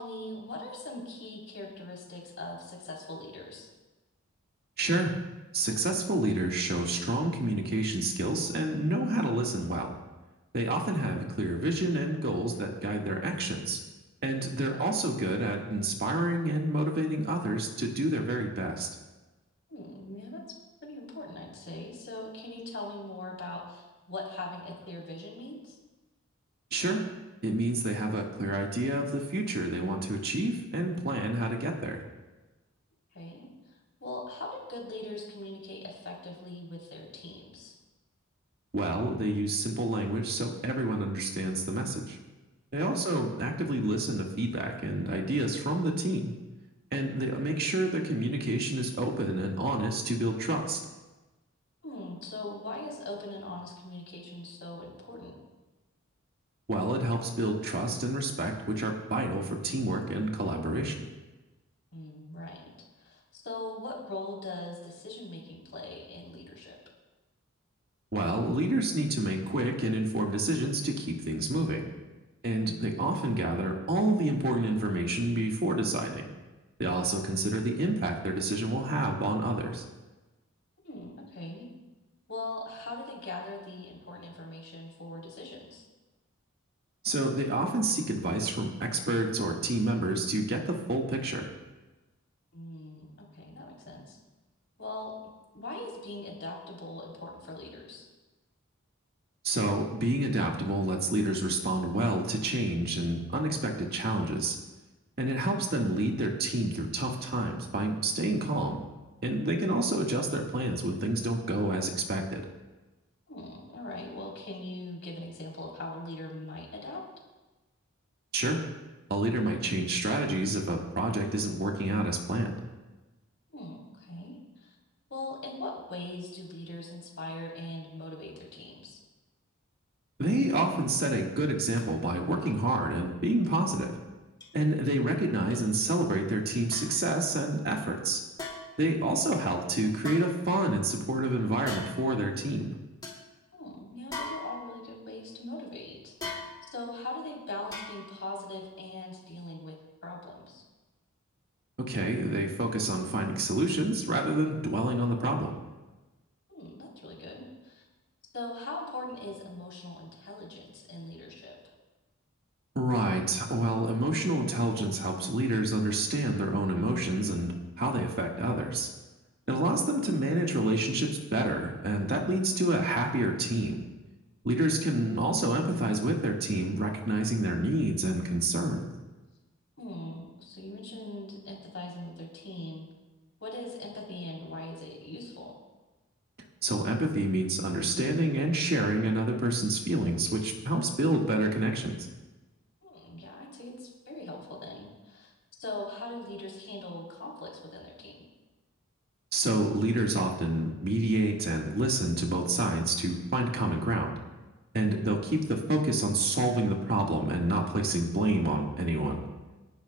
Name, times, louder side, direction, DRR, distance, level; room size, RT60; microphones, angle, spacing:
voice 1, 0.0-3.7 14.7-14.9 19.7-20.6 20.8-25.8 33.1-37.8 42.9-43.3 47.0-47.4 51.8-55.3 61.9-62.7 63.0-66.8 72.6-73.0 77.1-77.2 80.8-81.7 82.3-85.9 92.5-94.2 94.8-95.2 95.5-98.1 105.4-105.7 109.5-109.8 113.3-117.1 123.5-124.8 125.1-129.0 135.0-135.2 138.9-139.2 143.5-150.6 156.5-157.9 158.3-161.7 169.5-169.8 174.7-174.9 179.8-182.9 183.4-185.5 192.8-195.3 195.6-198.2 205.0-205.2, left 2 dB, 60° left, -2 dB, 3.8 m, -41 dB
voice 2, 4.8-5.1 5.5-9.9 10.5-13.8 14.2-18.9 26.7-27.0 27.4-32.0 38.7-42.2 42.7-46.3 46.9-50.8 56.7-61.1 68.1-71.9 72.4-76.3 76.8-79.8 87.0-91.5 99.4-104.6 105.2-108.8 109.2-112.4 118.3-118.6 119.1-122.5 130.2-133.9 134.5-138.2 138.8-142.7 151.9-155.5 162.8-168.9 169.5-173.8 174.4-178.9 186.6-192.0 199.3-204.1 204.7-209.2, right 1 dB, 50° right, 1 dB, 1.8 m, -29 dB
sound 1, 131.8-131.9 132.4-132.6 133.4-133.5 134.4-134.5 135.5-135.6 136.7-137.1 138.4-138.9 140.0-140.9 141.6-142.1 142.6-142.7 143.0-143.2 144.1-144.9 146.2-146.9 147.7-148.3 148.6-148.7, left 2 dB, 20° left, 2.6 m, -40 dB
28.0 x 12.0 x 2.3 m, 1.1 s
head